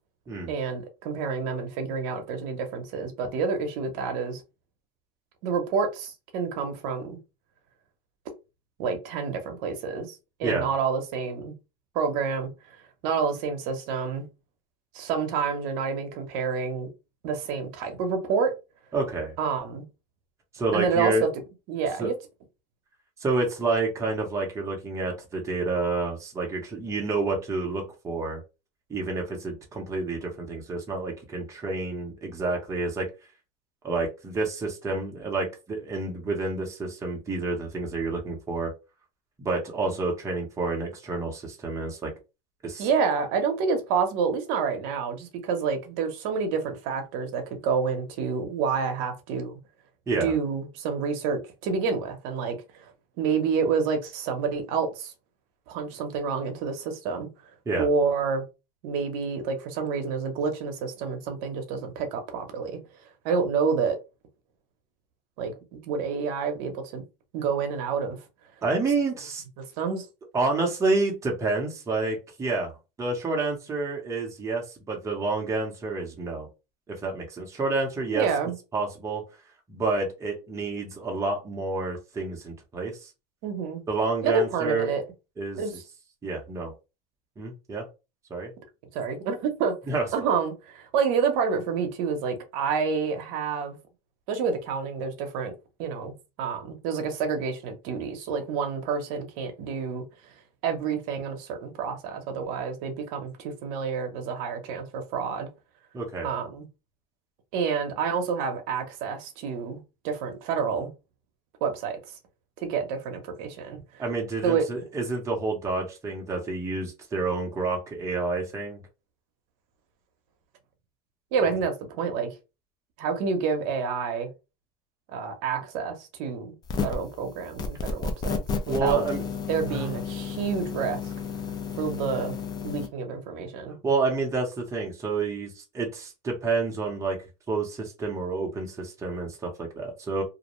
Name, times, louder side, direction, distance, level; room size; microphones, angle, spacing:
voice 1, 0.5-4.4 5.4-7.2 8.8-11.5 11.9-12.8 13.0-14.3 14.9-16.9 17.2-18.5 19.4-19.9 20.7-21.3 21.7-22.1 42.8-49.6 50.1-52.9 53.2-55.1 55.7-57.3 57.7-58.5 58.8-62.8 63.2-64.0 65.4-67.0 67.3-68.2 69.6-70.1 78.1-78.6 83.4-83.8 84.2-85.0 85.6-85.8 88.9-89.7 90.1-93.8 94.3-95.5 95.8-100.0 100.6-105.5 106.2-106.7 107.5-110.9 111.6-112.0 112.6-114.0 114.4-114.6 121.3-122.4 123.0-124.3 125.1-126.5 126.8-129.0 129.5-131.1 131.8-132.4 132.6-133.8, right 5 dB, 65° right, 0.7 m, -28 dB
voice 2, 18.9-19.3 20.5-21.3 22.0-22.1 23.2-28.4 28.9-33.1 33.8-38.7 39.4-42.1 42.6-42.9 50.1-50.3 57.7-57.9 68.6-69.4 70.3-72.7 73.0-76.5 76.9-78.3 78.7-79.2 79.7-83.1 83.9-84.9 85.4-85.6 86.2-86.7 87.4-87.9 88.3-88.5 89.9-90.1 105.9-106.3 114.0-118.8 121.4-121.5 128.7-129.3 129.7-129.9 133.8-137.2 137.5-140.2, right 3 dB, 15° right, 0.7 m, -29 dB
sound 1, 126.6-127.1 127.6-132.9, left 5 dB, 20° left, 0.4 m, -32 dB
2.5 x 2.0 x 3.0 m
supercardioid pair, 140°, 20 cm